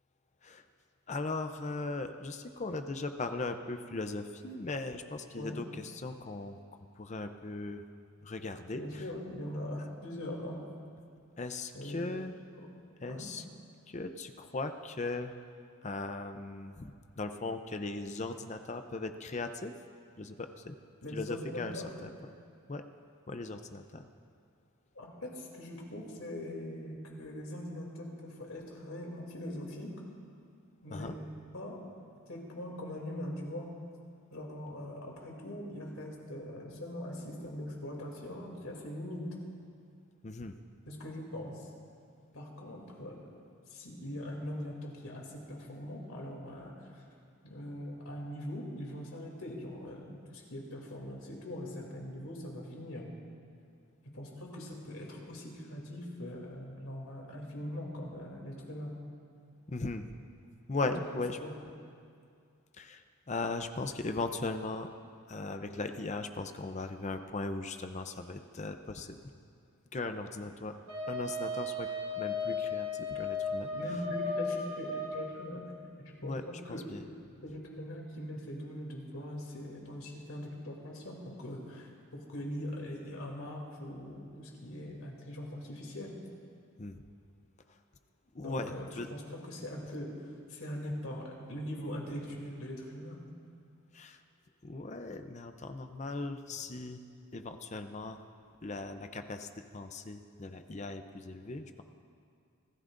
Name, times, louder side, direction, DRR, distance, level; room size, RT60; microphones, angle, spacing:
voice 1, 1.1-7.8 8.2-9.0 11.4-12.3 13.0-13.4 13.9-15.3 15.8-19.7 20.2-20.8 21.1-22.1 22.7-22.8 23.3-24.1 30.9-31.1 40.2-40.6 59.7-60.1 60.7-61.4 62.7-64.9 65.3-69.2 69.9-70.8 71.1-71.9 72.2-74.0 76.2-76.4 76.7-77.0 86.8-87.0 87.7-87.8 88.3-89.1 93.9-94.2 94.6-97.0 97.3-98.2 98.6-101.8, left 3 dB, 30° left, 8 dB, 0.6 m, -38 dB
voice 2, 8.8-10.6 11.7-12.0 12.5-12.6 13.1-13.2 21.0-21.9 24.9-29.9 30.8-31.1 31.5-31.8 32.3-33.7 34.3-39.2 40.9-41.7 42.3-43.2 43.7-47.0 47.4-53.1 54.1-58.9 60.8-60.9 61.4-61.5 73.7-75.6 76.0-76.3 76.6-76.8 77.4-81.9 82.3-86.1 88.4-93.2, left 1 dB, 70° left, -1 dB, 2.9 m, -41 dB
Wind instrument woodwind instrument, 70.9-75.3, left 2 dB, 75° right, 3.3 m, -35 dB
26.0 x 15.0 x 2.6 m, 2.3 s
head